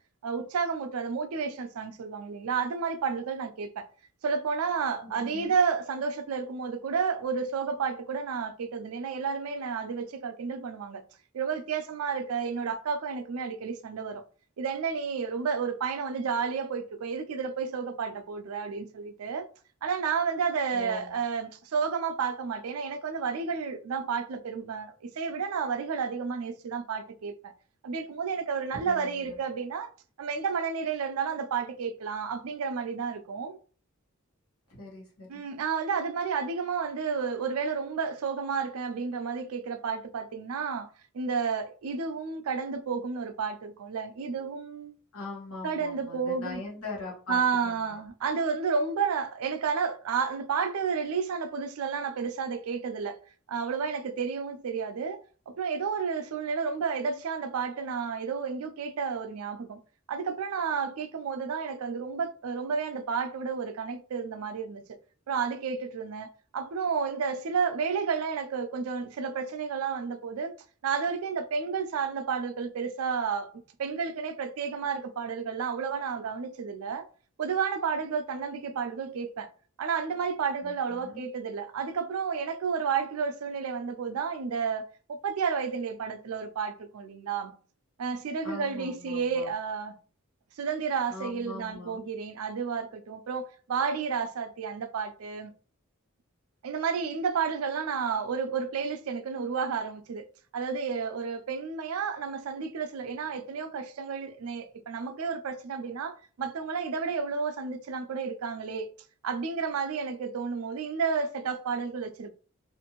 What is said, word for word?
அ உற்சாகம் ஊட்டுற அந்த motivational song சொல்லுவாங்க இல்லைங்களா? அது மாரி பாடல்கள் நான் கேட்பேன். சொல்லப்போனா அதீத சந்தோஷத்துல இருக்கும்போது கூட ஒரு சோக பாட்டு கூட நான் கேட்கறது இல்ல. ஏன்னா எல்லாருமே என்ன அது வச்சு க கிண்டல் பண்ணுவாங்க. ரொம்ப வித்தியாசமா இருக்க. என்னோட அக்காவுக்கும் எனக்குமே அடிக்கடி சண்டை வரும். "இது என்ன நீ ரொம்ப ஒரு பயணம் வந்து ஜாலியா போயிட்டுருக்கும். எதுக்கு இதுல போய் சோக பாட்ட போடுற?" அப்படின்னு சொல்லிட்டு. ஆனா நான் வந்து அத ஓ! அ சோகமா பார்க்க மாட்டேன். ஏன்னா எனக்கு வந்து வரிகள் தான் பாட்டுல பெரும் ப இசைய விட நான் வரிகள் அதிகமா நேசிச்சு தான் பாட்டு கேட்பேன். அப்படி இருக்கும்போது எனக்கு ஒரு நல்ல வரி இருக்கு ம். அப்படின்னா, நம்ம எந்த மனநிலையில இருந்தாலும் அந்த பாட்டு கேட்கலாம். அப்படிங்கிற மாரி தான் இருக்கும். சரி, சரி. ம். நான் வந்து அது மாரி அதிகமா வந்து ஒரு வேள ரொம்ப சோகமா இருக்கேன் அப்படின்ற மாரி கேட்கிற பாட்டு பார்த்தீங்கன்னா, இந்த "இதுவும் கடந்து போகும்னு" ஒரு பாட்டு இருக்கும்ல. "இதுவும் கடந்து ஆமாமாமா. அந்த போகும்." நயன்தாரா ஆ பாட்டு தானே? அது வந்து ரொம்ப எனக்கு ஆனா அ அந்த பாட்டு ரிலீஸ் ஆன புதுசுலலாம் நான் பெருசா அத கேட்டதில்ல. அ அவ்வளவா எனக்கு தெரியவும் தெரியாது. அப்புறம் ஏதோ ஒரு சூழ்நிலையில ரொம்ப எதர்ச்சியா அந்த பாட்டு நான் ஏதோ எங்கேயோ கேட்ட ஒரு ஞாபகம். அதுக்கப்புறம் நான் கேட்கும்போது தான் எனக்கு வந்து ரொம்ப ரொம்பவே அந்த பாட்டோட ஒரு கனெக்ட் இருந்த மாரி இருந்துச்சு. அப்புறம் அது கேட்டுட்டு இருந்தேன். அப்புறம் இந்த சில வேலைகள்லாம் எனக்கு கொஞ்சம் சில பிரச்சனைகள்லாம் வந்தபோது, நான் அதுவரைக்கும் இந்த பெண்கள் சார்ந்த பாடல்கள் பெருசா பெண்களுக்குன்னே பிரத்யேகமா இருக்க பாடல்கள்லாம் அவ்வளவா நான் கவனிச்சதில்ல. பொதுவான பாடல்கள், தன்னம்பிக்கை பாடல்கள் கேட்பேன். ஆனா அந்த மாரி பாடல்கள் அவ்வளவா ஓகே. கேட்டதில்ல. அதுக்கப்புறம் எனக்கு ஒரு வாழ்க்கையில ஒரு சூழ்நிலை வந்தபோது தான் இந்த முப்பத்தி ஆறு வயதினிலே படத்துல ஒரு பாட்டு இருக்கும் இல்லீங்களா? அ சிறகுகள் வீசியே ஆமாமாமா. அ சுதந்திர ஆசையில் நான் ஆமாமா. போகிறேன். அதுவா இருக்கட்டும். அப்புறம் வாடி ராசாத்தி அந்த பாட்டு. இந்த மாரி இந்த பாடல்கள்லாம் நான் ஒரு ஒரு பிளேலிஸ்ட் எனக்குன்னு உருவாக ஆரம்பிச்சது. அதாவது அஹ், ஒரு பெண்மையா நம்ம சந்திக்கிற சில ஏன்னா எத்தனையோ கஷ்டங்கள் நெ இப்ப நமக்கே ஒரு பிரச்சனை அப்டின்னா, மத்தவங்கலாம் இத விட எவ்வளவோ சந்திச்சுலாம் கூட இருக்காங்களே! அப்டிங்கிற மாதிரி எனக்கு தோணும்போது, இந்த செட் ஆஃப் பாடல்கள் வச்சிருப்பேன்.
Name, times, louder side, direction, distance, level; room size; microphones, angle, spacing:
voice 1, 0.2-3.7 4.2-11.0 11.3-14.2 14.6-19.4 19.8-24.9 25.2-27.3 27.8-29.9 30.2-33.6 35.3-40.9 41.2-44.9 45.6-46.6 47.3-53.1 53.5-55.2 55.6-59.8 60.1-64.8 65.3-66.3 66.5-70.5 70.8-73.5 73.8-77.0 77.4-79.5 79.8-84.8 85.2-87.5 88.0-89.9 90.6-95.5 96.6-100.2 100.5-106.1 106.4-108.9 109.2-112.3, right 5 dB, 90° right, 0.4 m, -31 dB
voice 2, 5.0-5.5 20.7-21.2 28.7-29.4 34.7-35.5 45.1-48.0 80.6-81.2 88.4-89.5 91.1-92.0, left 3 dB, 90° left, 1.2 m, -42 dB
2.5 x 2.5 x 2.9 m
head